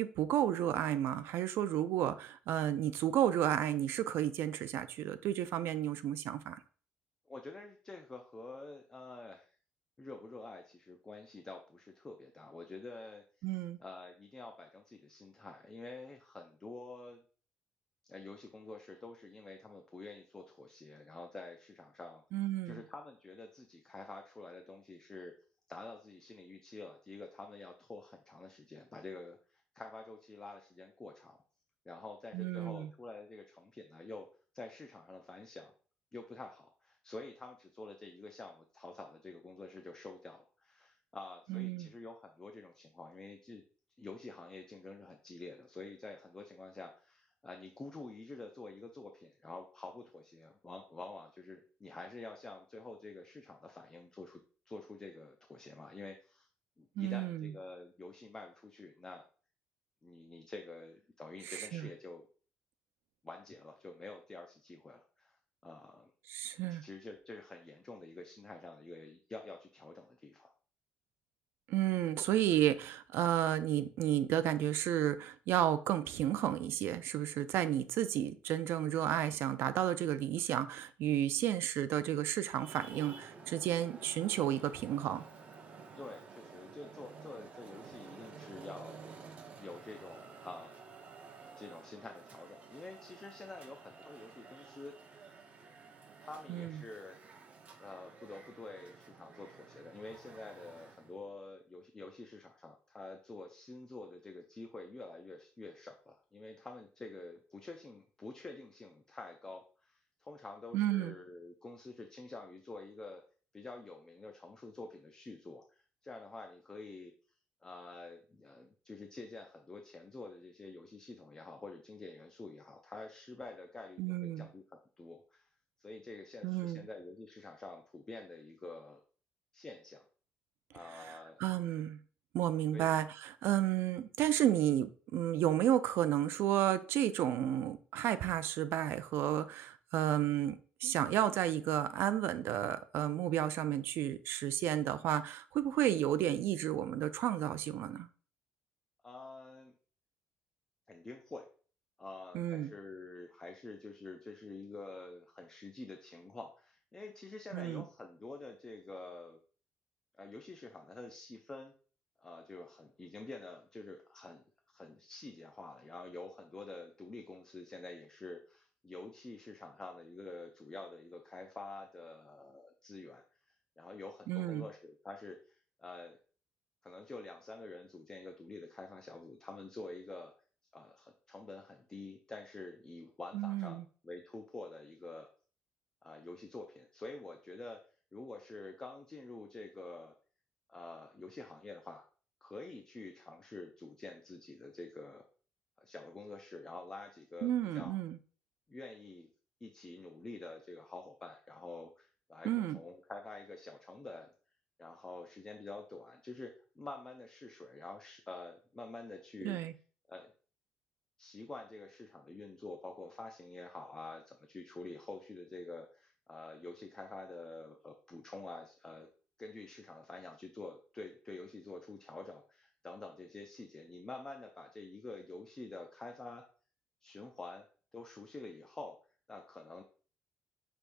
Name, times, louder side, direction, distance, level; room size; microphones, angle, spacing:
voice 1, 0.0-6.6 13.4-13.8 22.3-22.8 32.3-32.9 41.5-41.9 57.0-57.5 61.5-61.9 66.3-66.8 71.7-85.2 96.5-96.8 110.7-111.1 124.0-124.5 126.4-126.9 131.0-132.0 132.3-148.1 152.3-152.7 157.5-157.8 174.3-174.7 183.3-183.8 197.4-198.2 202.4-202.8 209.4-209.7, right 11 dB, 80° right, 0.4 m, -32 dB
voice 2, 7.3-9.6 10.0-17.2 18.1-22.2 22.6-25.3 25.7-31.4 31.9-34.3 34.5-35.7 36.1-43.6 44.0-54.4 54.7-56.5 56.8-59.3 60.0-62.3 63.2-65.4 65.6-66.1 66.7-70.5 85.9-89.0 89.2-90.8 91.6-95.5 96.2-97.1 97.8-113.2 113.5-117.1 117.6-125.5 125.8-129.0 129.5-130.1 130.7-131.4 132.7-132.9 149.0-149.7 150.9-151.5 152.0-159.4 160.2-161.7 162.2-173.2 173.8-176.2 176.8-180.3 180.7-185.3 186.0-187.8 188.1-190.1 190.7-192.0 192.4-195.2 195.8-198.0 198.7-199.3 199.6-204.3 204.8-209.6 210.1-210.3 211.2-219.1 219.4-226.4 227.0-227.7 227.9-229.0 229.3-229.8, left 3 dB, 20° left, 0.5 m, -48 dB
Traffic noise roadway noise, 82.5-101.2, right 5 dB, 40° right, 0.6 m, -53 dB
6.1 x 3.4 x 2.6 m
cardioid pair, 150°, 4 cm